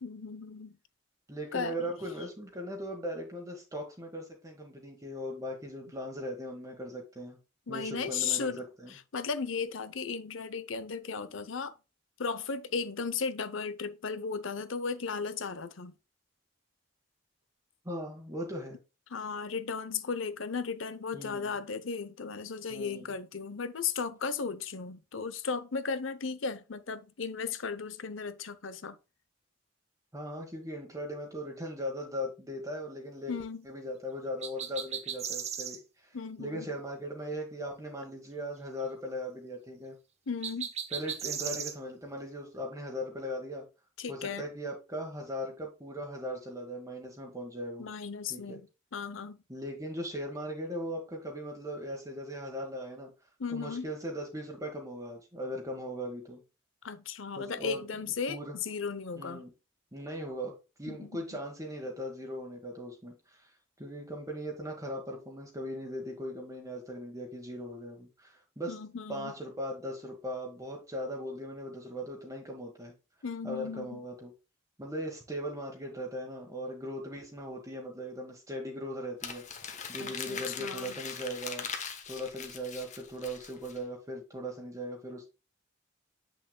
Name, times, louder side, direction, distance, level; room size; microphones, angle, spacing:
voice 1, 0.0-0.8 1.5-1.9 7.7-8.6 8.9-11.7 12.2-15.9 19.1-29.0 33.3-33.6 36.1-36.7 40.3-40.7 44.0-44.4 47.8-48.6 48.9-49.4 53.4-53.9 56.8-59.4 60.9-61.2 68.7-69.3 73.2-74.0 80.0-80.9, left 5 dB, 80° left, 0.8 m, -36 dB
voice 2, 1.3-7.4 7.7-8.5 8.8-8.9 17.8-18.8 21.1-21.6 22.7-23.1 30.1-33.3 33.6-40.0 40.9-43.6 44.1-47.9 48.3-48.6 49.5-53.1 53.5-56.4 57.3-57.8 58.3-58.6 59.2-59.5 59.9-63.5 63.8-68.8 69.1-72.9 73.4-74.3 74.8-79.4 79.9-81.7 82.1-85.3, equal, 15° right, 1.4 m, -39 dB
sound 1, 34.4-35.8 40.4-41.7, right 8 dB, 35° right, 0.8 m, -36 dB
Crumpling crinkling, 79.2-83.8, left 6 dB, 40° left, 1.1 m, -41 dB
7.8 x 6.3 x 2.3 m
head